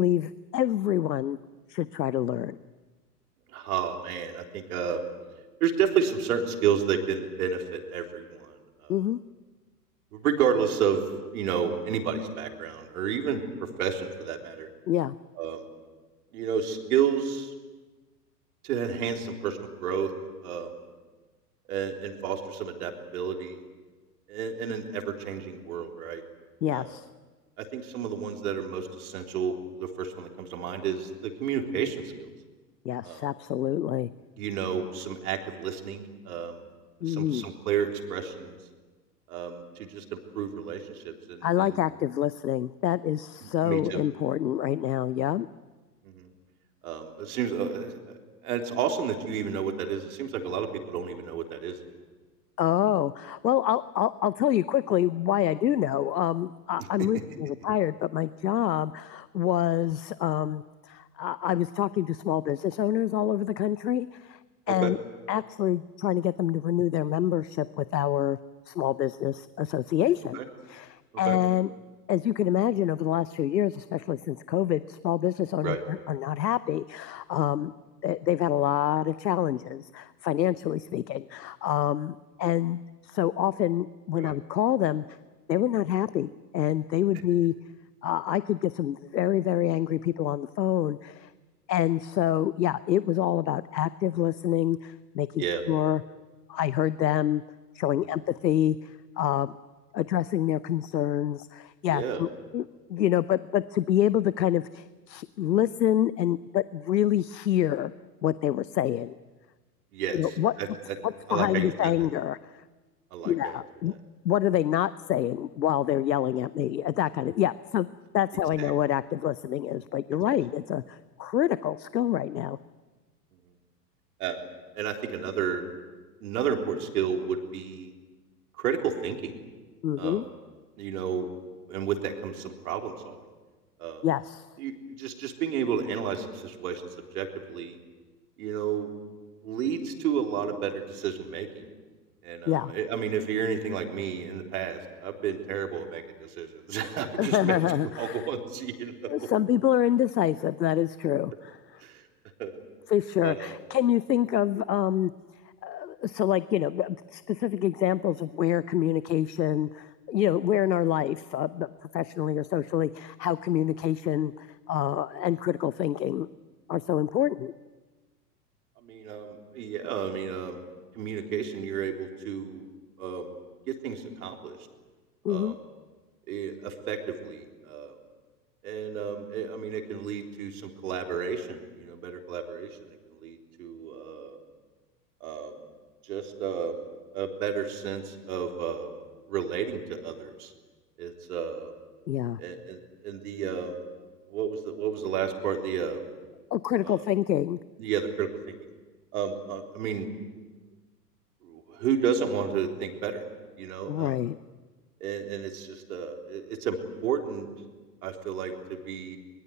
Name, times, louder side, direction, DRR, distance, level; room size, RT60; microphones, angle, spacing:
voice 1, 0.0-1.4 1.7-2.6 8.9-9.2 14.9-15.1 26.6-27.0 32.8-34.1 37.0-37.5 41.4-45.5 52.6-64.4 64.7-65.0 65.3-68.4 68.7-70.4 70.7-71.7 72.1-77.7 78.0-85.0 85.5-87.5 88.0-91.3 91.7-96.0 96.5-97.4 97.7-98.9 99.2-99.5 99.9-102.3 102.5-107.9 108.2-109.1 110.1-110.5 111.0-112.4 113.2-113.9 114.2-117.9 118.1-122.6 129.8-130.2 134.0-134.5 142.5-142.7 147.2-148.2 149.1-151.8 152.9-155.1 155.6-161.7 161.9-166.3 166.7-167.5 175.2-175.5 192.1-192.4 196.5-197.6 203.9-204.4, left 12 dB, 80° left, 17 dB, 0.8 m, -26 dB
voice 2, 3.5-5.0 5.6-8.9 10.1-11.0 11.3-13.4 13.8-14.7 15.4-15.7 16.3-17.5 18.6-20.1 20.4-20.7 21.7-23.6 24.3-26.2 26.7-26.9 27.6-32.3 33.0-33.3 34.4-36.7 37.1-38.6 39.3-41.8 43.4-44.0 46.0-46.3 46.8-48.2 48.4-51.8 64.7-64.9 70.3-70.5 71.2-71.4 75.6-75.8 84.2-84.3 95.4-95.6 101.9-102.2 109.9-110.2 110.6-110.7 111.3-111.9 113.1-113.6 118.6-118.7 120.3-120.4 124.2-124.4 124.8-125.6 126.2-127.9 128.6-129.3 130.0-130.3 130.8-131.3 131.7-133.2 133.8-134.0 134.6-137.8 138.4-138.9 139.4-141.7 142.2-147.6 148.0-149.1 151.8-152.0 152.4-152.6 153.2-153.6 168.8-170.6 170.9-172.6 173.0-173.4 173.7-174.6 175.3-175.6 176.3-178.0 178.6-184.4 185.2-185.6 186.0-186.8 187.1-188.9 189.3-190.5 191.0-191.7 192.4-193.8 194.3-196.0 196.8-197.1 197.8-198.6 199.1-200.1 201.4-203.2 203.6-204.2 205.0-207.5 208.0-209.2, right 7 dB, 60° right, 3 dB, 3.9 m, -31 dB
23.0 x 22.5 x 9.5 m, 1.3 s
hypercardioid pair, 110°, 49 cm